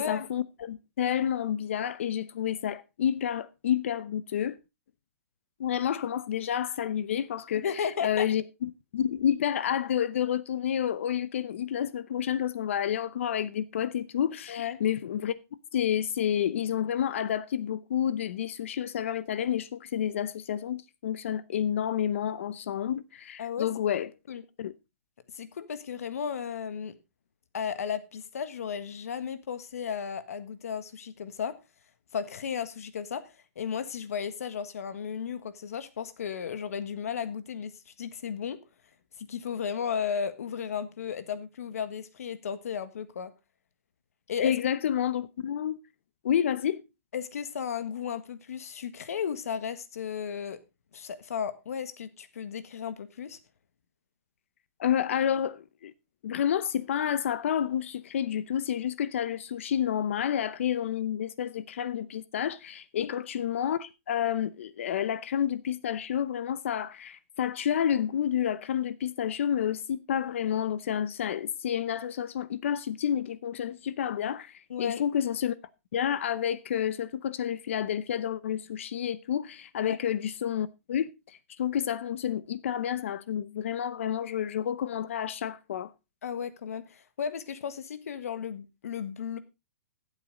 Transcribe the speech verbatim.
Ça Ouais. fonctionne tellement bien et j'ai trouvé ça hyper, hyper goûteux. Vraiment, je commence déjà à saliver parce que euh, j'ai hyper hâte de, de retourner au, au You Can Eat la semaine prochaine parce qu'on va aller encore avec des potes et tout. Ouais. Mais vraiment, c'est, c'est, ils ont vraiment adapté beaucoup de, des sushis aux saveurs italiennes et je trouve que c'est des associations qui fonctionnent énormément ensemble. Ah ouais, Donc, c'est ouais. cool. C'est cool parce que vraiment, euh, à, à la pistache, j'aurais jamais pensé à, à goûter un sushi comme ça. Enfin, créer un sushi comme ça. Et moi, si je voyais ça, genre sur un menu ou quoi que ce soit, je pense que j'aurais du mal à goûter. Mais si tu dis que c'est bon, c'est qu'il faut vraiment euh, ouvrir un peu, être un peu plus ouvert d'esprit et tenter un peu, quoi. Et est-ce, Exactement. Donc, oui, vas-y. est-ce que ça a un goût un peu plus sucré ou ça reste... euh, ça- Enfin, ouais, est-ce que tu peux décrire un peu plus? Euh, alors, vraiment, c'est pas, ça n'a pas un goût sucré du tout. C'est juste que tu as le sushi normal et après, ils ont mis une espèce de crème de pistache. Et quand tu manges euh, la crème de pistachio, vraiment, ça, ça, tu as le goût de la crème de pistachio, mais aussi pas vraiment. Donc, c'est un- c'est un- c'est une association hyper subtile, mais qui fonctionne super bien. Et je Ouais. trouve que ça se marie bien avec, euh, surtout quand tu as le Philadelphia dans le sushi et tout, Ouais. avec euh, du saumon cru. Je trouve que ça fonctionne hyper bien. C'est un truc vraiment, vraiment, je, je recommanderais à chaque fois. Ah ouais, quand même. Ouais, parce que je pense aussi que genre le, le bleu.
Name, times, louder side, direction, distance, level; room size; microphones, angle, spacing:
voice 1, 0.0-4.6 5.6-15.3 15.7-24.1 24.6-24.7 44.4-45.8 46.2-46.8 54.8-55.9 56.2-75.5 75.9-85.9, left 9 dB, 60° left, 0.8 m, -29 dB
voice 2, 7.6-8.3 14.5-14.8 23.4-23.7 24.3-24.4 25.3-27.0 27.5-31.5 32.1-33.2 33.5-38.6 39.2-43.3 44.3-44.5 47.1-50.6 50.9-53.4 63.0-63.1 74.7-75.0 79.8-80.0 86.2-89.4, left 7 dB, 80° left, 1.5 m, -34 dB
15.5 x 8.3 x 3.8 m
hypercardioid pair, 170°, 8 cm